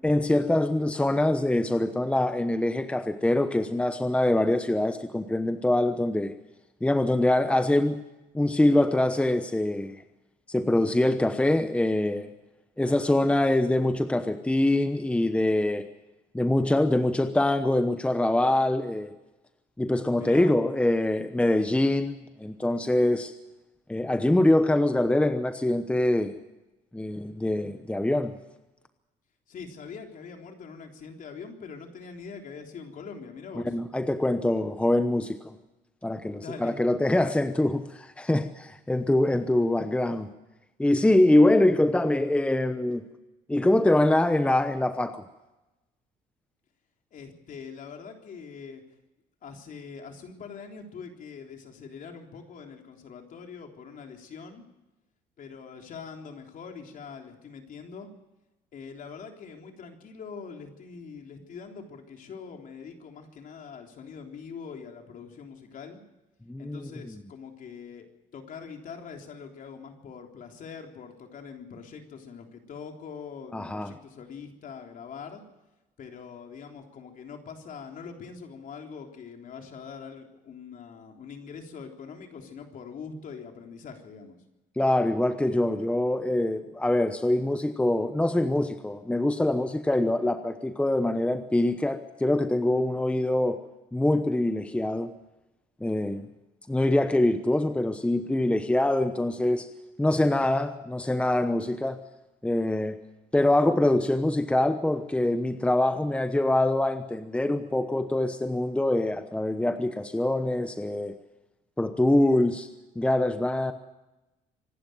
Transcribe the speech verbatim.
En ciertas zonas, eh, sobre todo en, la, en el eje cafetero, que es una zona de varias ciudades que comprenden todas, donde, digamos, donde ha- hace un, un siglo atrás se, se, se producía el café, eh, esa zona es de mucho cafetín y de, de, mucha, de mucho tango, de mucho arrabal, eh, y pues como te digo, eh, Medellín, entonces eh, allí murió Carlos Gardel en un accidente eh, de, de avión. Sí, sabía que había muerto en un accidente de avión, pero no tenía ni idea que había sido en Colombia, mirá vos. Bueno, ahí te cuento, joven músico, para que lo, para que Dale. lo tengas en tu, en tu, en tu background. Y sí, y bueno, y contame, eh, ¿y cómo te va en la, en la, en la Facu? Este, la verdad que hace, hace un par de años tuve que desacelerar un poco en el conservatorio por una lesión, pero ya ando mejor y ya le estoy metiendo. Eh, la verdad que muy tranquilo le estoy, le estoy dando porque yo me dedico más que nada al sonido en vivo y a la producción musical. Entonces, Mm. como que tocar guitarra es algo que hago más por placer, por tocar en proyectos en los que toco, Ajá. proyectos solista, grabar, pero digamos como que no pasa, no lo pienso como algo que me vaya a dar al- una- un ingreso económico, sino por gusto y aprendizaje, digamos. Claro, igual que yo. Yo, eh, a ver, soy músico, no soy músico, me gusta la música y lo- la practico de manera empírica. Creo que tengo un oído muy privilegiado. eh, no diría que virtuoso, pero sí privilegiado. Entonces, no sé nada, no sé nada de música, eh, pero hago producción musical porque mi trabajo me ha llevado a entender un poco todo este mundo eh, a través de aplicaciones, eh, Pro Tools, GarageBand.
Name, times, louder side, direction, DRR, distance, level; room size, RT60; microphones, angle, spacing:
voice 1, 0.0-6.3 6.8-8.0 8.3-10.0 10.5-12.3 12.8-15.9 16.3-19.1 19.8-23.3 23.9-26.3 26.9-28.3 33.6-35.5 36.0-40.3 40.8-43.1 43.5-45.2 66.5-66.9 73.5-73.9 84.8-93.6 93.9-95.1 95.8-96.3 96.7-99.7 100.0-102.0 102.4-103.0 103.3-111.1 111.8-112.7 113.0-113.7, left 1 dB, 5° left, 9 dB, 1.0 m, -24 dB
voice 2, 20.2-20.6 29.5-33.8 36.3-36.8 47.1-48.8 49.4-54.7 55.4-58.1 58.7-66.0 66.6-68.1 68.3-75.4 76.0-84.4, left 6 dB, 55° left, 3 dB, 3.7 m, -43 dB
25.5 x 11.5 x 9.4 m, 1.0 s
cardioid pair, 110°, 17 cm